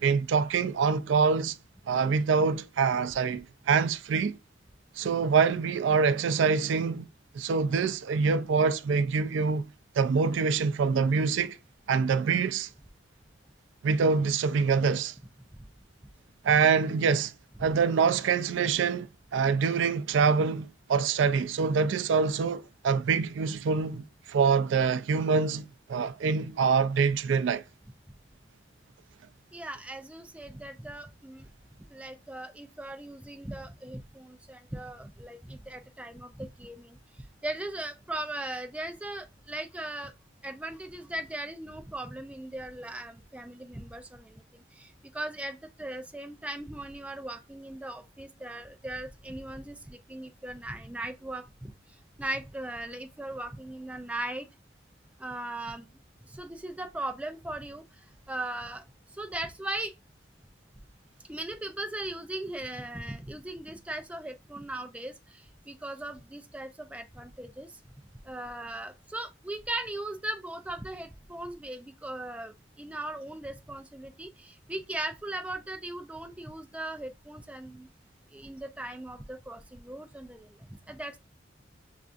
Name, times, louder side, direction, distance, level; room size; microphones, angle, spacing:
voice 1, 0.0-1.6 1.9-4.4 5.0-7.1 7.3-9.7 10.0-11.6 11.9-12.7 13.8-15.1 16.4-17.3 17.6-27.6, right 5 dB, 85° right, 0.3 m, -25 dB
voice 2, 29.5-31.5 31.9-40.1 40.4-54.5 55.2-58.8 59.1-59.9 61.3-67.8 68.2-77.9 78.3-81.2, right 1 dB, 5° right, 0.3 m, -38 dB
6.6 x 2.4 x 2.5 m
head